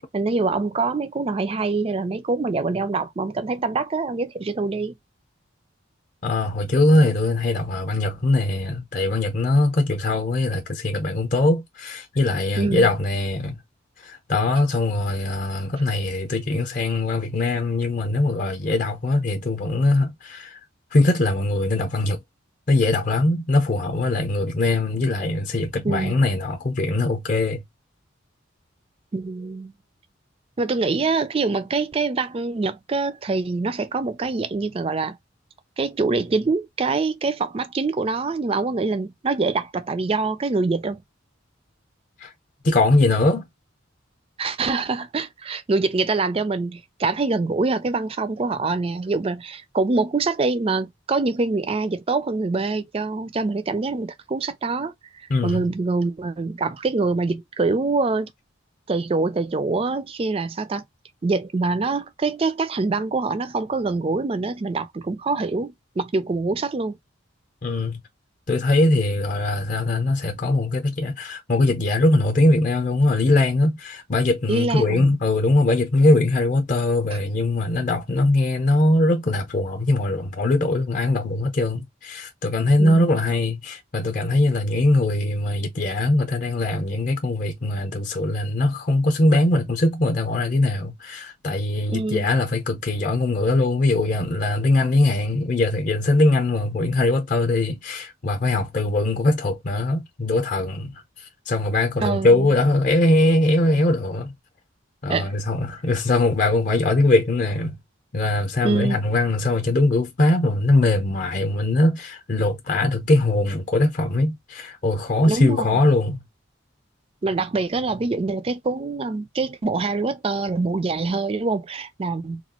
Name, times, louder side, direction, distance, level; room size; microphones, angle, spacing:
voice 1, 0.1-4.9 12.6-12.9 25.8-26.2 29.1-29.7 30.6-35.2 35.8-41.0 44.4-54.9 55.4-58.3 58.9-60.8 61.2-67.0 74.5-75.2 77.1-77.2 82.8-83.1 91.9-92.3 102.0-102.5 105.1-105.3 108.6-109.0 115.3-115.9 117.2-122.4, right 3 dB, 30° right, 0.3 m, -25 dB
voice 2, 6.2-13.6 14.0-20.6 20.9-22.2 22.7-27.6 42.2-42.3 42.6-43.5 55.3-55.7 67.6-68.0 68.5-104.3 105.0-107.8 108.1-116.2, left 2 dB, 40° left, 0.6 m, -21 dB
2.9 x 2.4 x 2.8 m
head